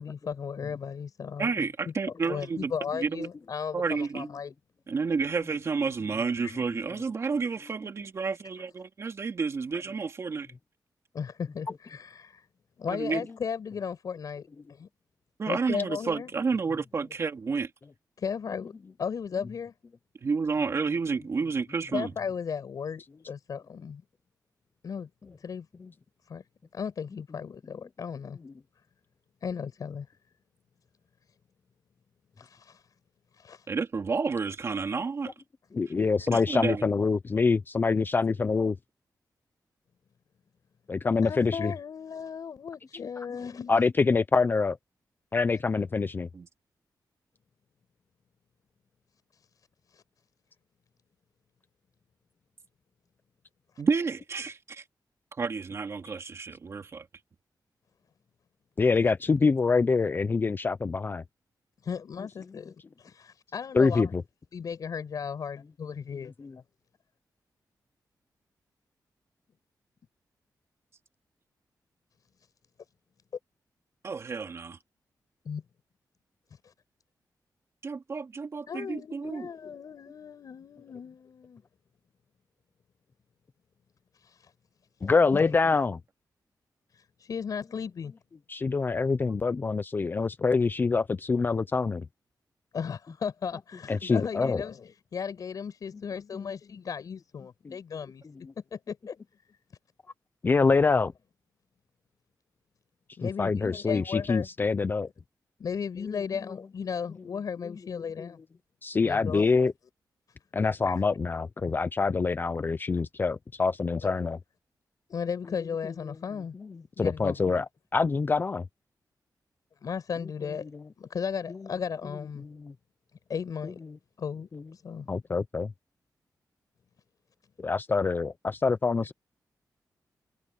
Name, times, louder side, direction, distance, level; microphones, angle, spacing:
voice 1, 0.0-1.7 2.3-4.5 6.4-6.5 11.1-12.4 12.8-14.9 15.5-16.3 18.2-18.7 19.0-19.7 21.9-24.0 24.8-25.1 25.4-25.7 26.3-26.4 26.7-28.4 29.4-30.1 32.4-32.8 33.4-33.7 35.9-36.3 41.2-43.7 49.9-50.0 61.8-64.1 64.5-66.3 75.4-75.6 76.6-76.7 78.7-81.6 84.2-84.5 85.3-85.5 86.9-88.1 92.7-99.2 103.2-104.5 105.6-108.4 109.0-109.5 110.9-111.0 114.0-114.1 115.1-116.5 117.0-117.6 119.8-120.7 121.0-122.4 123.3-123.8 124.2-125.1, left 6 dB, 60° left, 6.3 m, -36 dB
voice 2, 1.4-3.3 3.7-4.3 4.9-10.5 12.9-13.3 15.4-17.7 20.2-22.1 33.7-35.3 36.3-36.8 46.3-46.5 53.8-54.8 55.4-57.1 74.0-74.8 77.8-79.5, right 4 dB, 40° right, 2.6 m, -30 dB
voice 3, 35.7-38.8 40.9-41.7 42.9-43.1 43.4-44.8 45.3-46.3 56.1-56.2 58.8-61.2 63.7-64.2 66.4-66.5 85.0-86.0 88.5-92.1 93.9-94.6 96.3-96.4 97.6-97.7 100.4-101.1 103.2-105.1 106.1-106.2 108.2-108.3 108.8-109.7 110.5-114.4 116.6-116.7 117.0-117.7 117.9-118.7 122.4-122.7 123.6-123.7 124.5-124.6 125.1-125.7 127.6-129.1, left 4 dB, 30° left, 0.5 m, -25 dB
wide cardioid pair, 170°, 7 cm